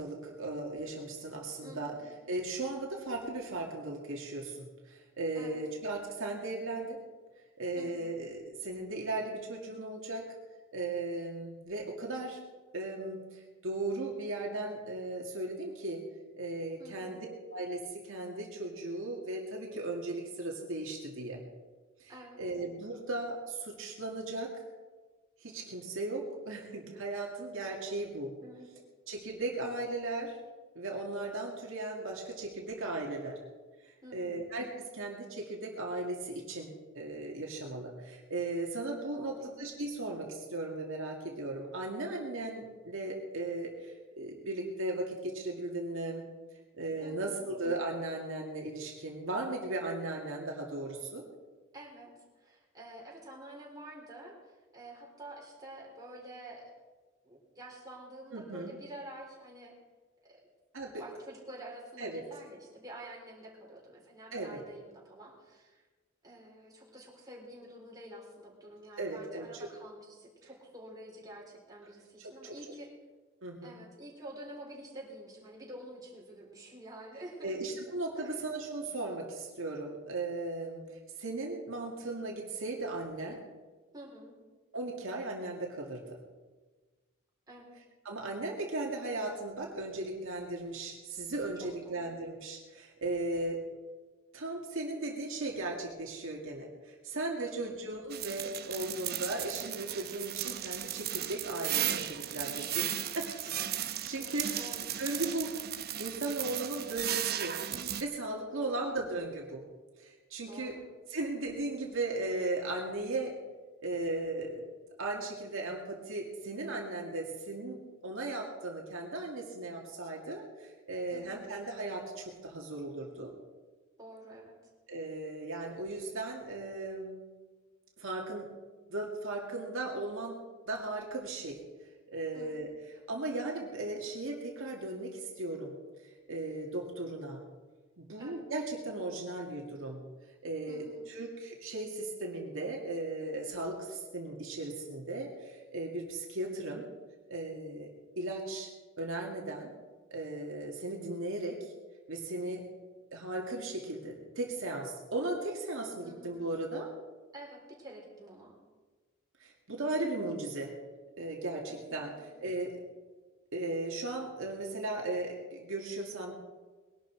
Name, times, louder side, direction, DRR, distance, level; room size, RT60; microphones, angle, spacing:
voice 1, 0.0-2.0 2.3-7.0 7.6-10.3 10.7-12.4 12.7-16.1 16.4-21.4 22.0-22.1 22.4-24.5 25.4-28.4 29.1-30.4 30.8-33.4 33.8-46.2 46.8-51.3 58.3-58.8 60.7-61.0 62.0-62.2 64.3-64.6 69.0-69.7 72.2-72.5 73.4-73.7 77.4-83.4 84.7-86.2 88.1-93.6 94.3-102.9 103.1-103.3 104.1-104.5 105.0-105.5 106.0-107.6 108.0-109.6 110.0-110.8 111.1-113.4 113.8-114.6 115.0-123.3 124.9-127.2 128.0-128.5 128.9-130.4 130.7-131.6 132.1-132.7 133.1-135.8 136.3-137.4 138.0-140.0 140.4-146.9 147.3-148.7 149.0-149.7 150.1-151.7 152.1-152.6 153.1-156.9 159.4-160.7 161.2-162.1 162.4-162.8 163.5-166.3, right 2 dB, 70° right, -1 dB, 2.2 m, -37 dB
voice 2, 1.6-2.2 5.3-5.7 7.8-8.1 16.8-17.2 22.1-22.4 28.4-28.7 34.0-34.4 39.1-39.5 47.0-47.5 51.7-56.7 57.2-59.8 60.2-60.4 61.0-65.9 66.2-72.9 73.6-77.6 78.1-78.5 83.9-84.3 87.5-87.7 91.6-92.2 97.4-97.9 104.2-104.9 106.8-107.1 108.5-109.1 110.5-110.8 121.1-121.5 124.0-124.6 132.3-132.7 138.2-138.5 140.7-141.2 156.0-156.4 157.3-158.5 161.7-162.3, right 1 dB, 20° right, -2 dB, 4.0 m, -49 dB
sound 1, 98.1-108.0, right 11 dB, 50° right, 0.8 m, -36 dB
21.0 x 12.0 x 4.7 m, 1.3 s
head